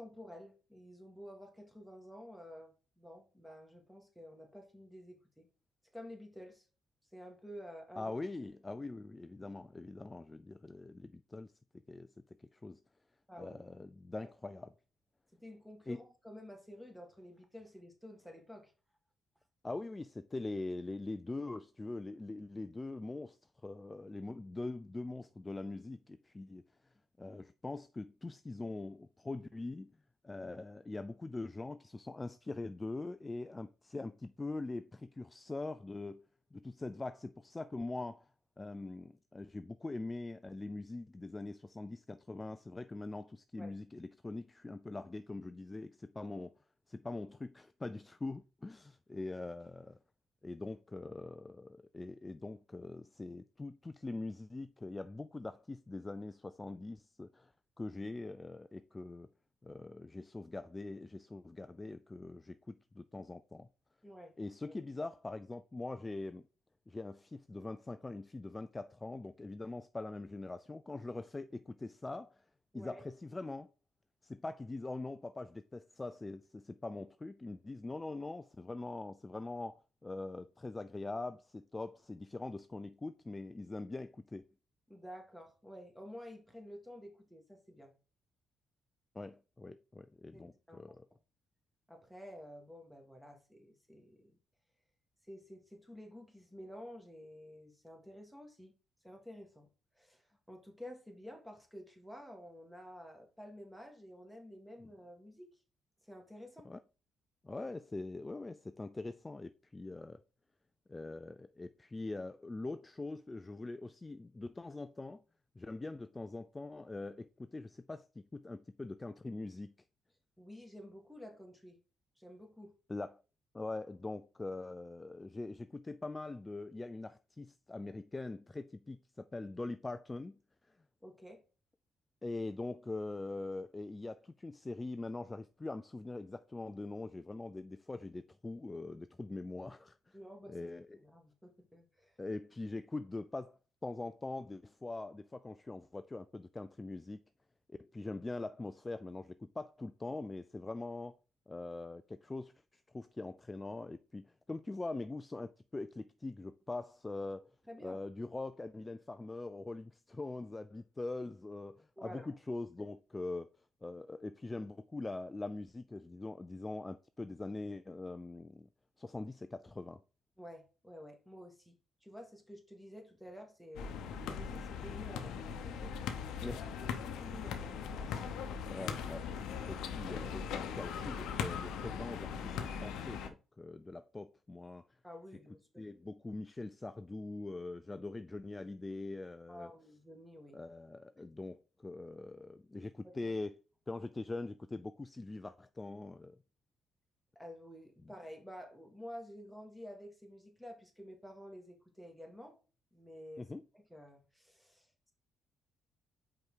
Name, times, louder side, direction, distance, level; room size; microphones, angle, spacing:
voice 1, 0.0-5.5 5.9-6.7 7.1-8.1 13.3-13.6 14.2-14.3 15.3-18.7 43.6-43.7 64.0-64.3 64.7-64.8 72.7-73.0 84.9-87.9 90.3-90.9 91.9-94.4 95.3-98.7 99.0-99.7 99.9-105.6 106.0-106.7 120.4-121.8 122.2-122.7 131.0-131.4 140.1-140.7 141.0-142.2 157.7-158.0 162.0-162.3 162.8-162.9 170.4-173.9 174.3-176.5 177.0-178.2 185.0-185.8 189.5-190.6 191.2-191.3 193.0-193.4 197.3-202.6 202.9-203.5 203.7-205.1, equal, 5° right, 1.7 m, -51 dB
voice 2, 8.0-12.8 13.4-14.7 15.9-16.0 19.6-26.6 27.2-29.9 30.2-38.3 38.6-46.5 46.9-50.0 50.4-57.5 57.8-59.3 59.6-63.7 64.4-66.5 66.9-72.4 72.7-73.7 74.2-84.4 89.1-91.1 106.6-106.8 107.4-110.2 110.9-115.2 115.6-119.8 122.9-123.2 123.5-130.4 130.7-130.8 132.2-140.2 140.5-141.0 142.2-147.2 147.7-151.2 151.5-157.6 157.8-163.5 163.8-168.7 169.0-170.0 176.4-176.7 178.7-179.3 179.7-180.5 180.7-184.9 185.8-189.7 190.5-193.5 193.9-196.4 203.4-203.6, left 2 dB, 20° left, 0.3 m, -43 dB
sound 1, 173.8-183.3, left 7 dB, 85° left, 0.7 m, -40 dB
5.3 x 4.8 x 3.7 m
cardioid pair, 90°, 0 cm